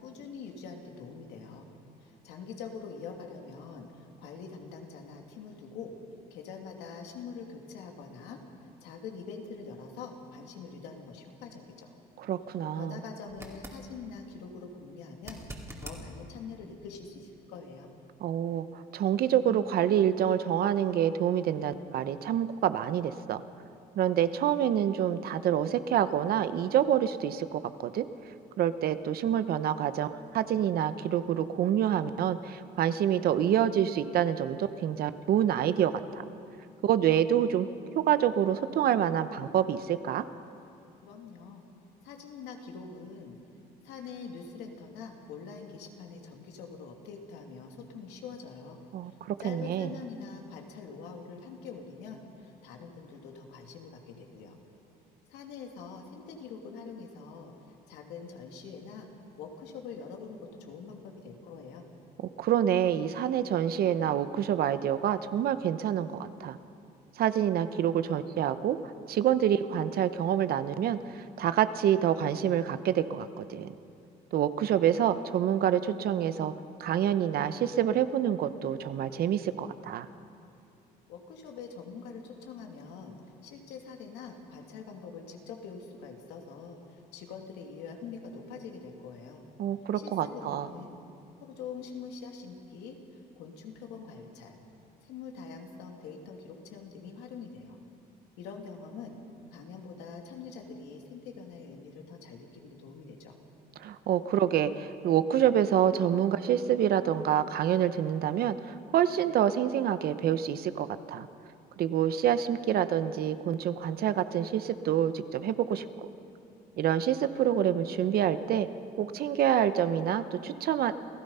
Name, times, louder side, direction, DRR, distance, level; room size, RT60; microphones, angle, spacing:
voice 1, 0.0-1.7 2.0-6.0 6.3-8.4 8.8-11.9 12.7-15.4 15.8-17.9 41.0-41.6 42.0-43.4 43.8-48.8 49.0-54.6 55.3-57.5 57.9-59.1 59.4-61.8 81.1-89.4 89.9-91.0 91.4-94.6 95.0-97.8 98.4-99.2 99.5-103.3, left 5 dB, 90° left, 2 dB, 2.7 m, -44 dB
voice 2, 12.2-12.9 18.2-18.7 18.9-23.4 23.9-28.1 28.6-36.2 36.8-37.7 37.9-40.2 48.9-49.9 62.4-66.6 67.2-68.8 69.1-73.7 74.3-76.5 76.8-80.1 89.6-90.7 103.8-111.3 111.8-116.1 116.8-118.7 119.0-121.0, right 10 dB, 65° right, 12 dB, 0.9 m, -27 dB
sound 1, 13.3-13.8 15.2-16.0 19.0-19.1, right 1 dB, 15° right, 2.7 m, -43 dB
28.5 x 16.5 x 5.7 m, 2.6 s
cardioid pair, 110°, 17 cm